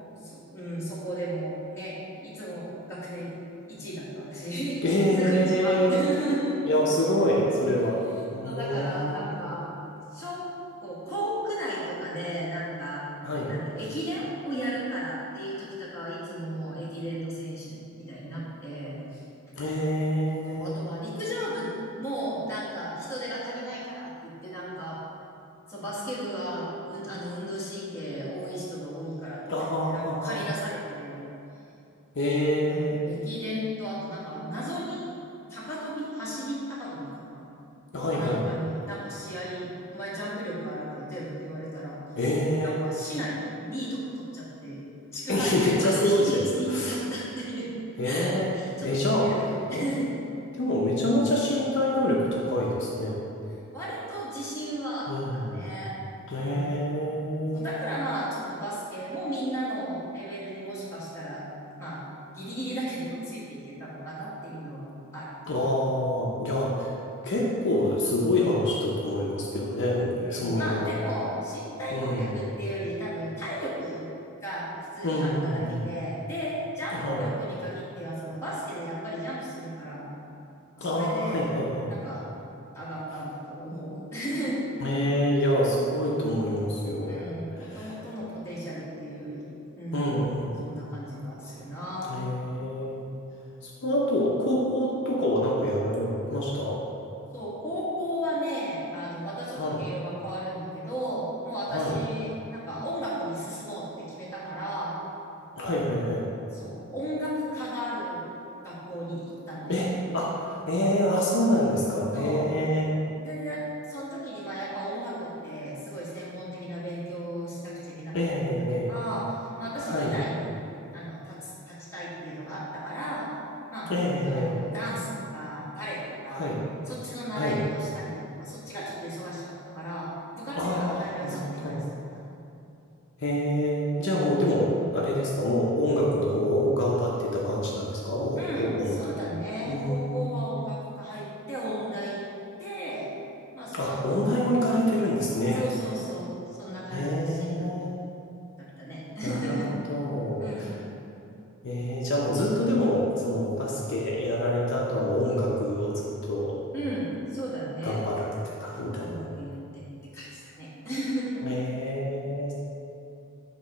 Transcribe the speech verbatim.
そうん、そこでもね、いつも学年いちいだった私、すぐ一番。ええ、いや、すごい、それは。そう、だかええ、ら、なんか、小、こう、校区内とかで、なんか、はい。なんだ、駅伝をやるからっていう時とかはいつももう駅伝の選手みたいになって、そう、あとええ、まあ陸上部もなんか人手が足りないからって言ってなんか、そう、バスケ部は、うん、あの、運動神経多い人が多いからとか言ってなんか駆り出ああ、されて、そう、ええ、駅伝とあとなんか謎に高跳び走り高跳びかなかなんはいはい。かになんか試合、お前ジャンプ力あるから出ろって言われたら、なんかええ、市内でにいとか取っちゃって、地区大めっちゃす会にごいじゃないですか。行っちゃったっていう、えちょっええ、とじゃあ、シビアで。でもめちゃめちゃ身体能力高いですね。割と自信はあったうん。ね。そう、だかええ、らまあちょっとバスケもみんなのレベルにもしかしたら、まあギリギリだけどついていけたのかなっていうのはある。ああ、いや、結構すごい話だと思いますけどね。そまあでの、も身体能力っうん。ていうより多分体力が普通うんにあっただうんうんけで、で、ジャンうん。はい。プ力に限ってはそのバスケでやっぱりジャンプするから、ああ、はいそれではいはい。なんか上がったんだと思う。ええ、いや、すごいと思いますうよ。ん、もともとのポテンシャルっていうより、ううんん、うん。そんな感じはするな。ええ、その後、高校とかはなんかやられました？そう、高校はね、あの、またちょっとはい。毛色が変わるんだけど、もうはい。私、なんか音楽に進もうって決めたから、はいはいはい。そう、音楽科がある学校に行ったのえ、ね。あ、ええ、あ、そうなんですか。えそう。え、で、で、その時にまあやっぱ音楽ってすごい専門的な勉強をしなくちゃいけなかえったりとえ、か、まあ私はい。舞台にあの立つ、立ちたいっていうのがあったから、まあえいろいろこうえ、ダンスとかバレエとか、はい。そっちの習はい。い事をしたり、まあそっちがちょっと忙しかったから、部活にはああ、はまらずって感じだった。ええ、じゃあもう、でも、あれですか、もう音楽の方を頑張ってた感じなんですか、もう高うん、そうだ校の時は。うね。高校は音楽科入って音大行って、まあそのあ、音大後、も行かれてるんですね。そうそうそう、そんな感じの進路へえ、だったね。なるほうど。ん。ええ、じゃあもうずっとでも、そのバスケやられた後はもう音楽をずっとうん、そうだね。頑張られてたみたいな。音楽やってって感じだね。ええ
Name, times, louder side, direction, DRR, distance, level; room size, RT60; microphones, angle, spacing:
voice 1, 0.2-3.3 3.7-4.8 5.2-6.6 8.4-9.7 10.1-10.5 10.8-13.1 13.4-19.2 20.5-25.0 25.7-31.3 32.7-35.1 35.5-37.4 38.1-42.0 42.6-44.8 45.1-47.8 48.0-50.2 53.7-56.0 56.3-56.8 57.5-61.4 61.8-62.0 62.3-65.3 70.2-74.0 74.4-80.1 80.8-81.5 81.9-82.3 82.7-84.7 87.1-90.2 90.7-93.0 97.3-105.0 106.5-108.3 108.6-110.0 112.1-112.6 113.2-118.5 118.9-120.5 120.9-123.3 123.7-123.9 124.2-126.5 126.9-132.0 138.4-142.2 142.6-143.1 143.5-144.7 145.1-145.3 145.5-147.8 148.6-149.7 150.4-150.7 156.7-158.0 159.0-159.8 160.1-161.5, right 1 dB, 15° left, -8 dB, 1.5 m, -35 dB
voice 2, 4.8-6.0 6.7-8.0 8.3-9.4 13.2-13.5 19.6-20.7 29.5-30.4 32.1-33.0 37.9-38.5 42.2-42.8 45.3-46.4 46.7-46.9 48.0-48.5 48.8-49.3 49.7-49.9 50.5-53.2 55.1-55.7 56.3-57.7 65.5-66.9 67.2-70.9 71.9-72.4 75.0-75.8 76.9-77.2 80.8-81.9 84.8-87.2 87.7-87.9 89.9-90.6 92.1-93.0 93.6-96.8 99.6-99.8 101.7-102.0 105.6-106.3 109.7-109.9 110.1-112.9 118.1-118.9 119.8-120.1 123.9-124.6 126.3-126.6 127.4-127.6 130.5-131.8 133.2-139.0 139.7-140.6 143.7-145.6 146.9-147.9 149.2-150.7 151.6-156.6 157.8-159.2 161.4-162.5, left 1 dB, 55° left, -3 dB, 0.7 m, -26 dB
7.8 x 3.0 x 5.6 m, 2.7 s
head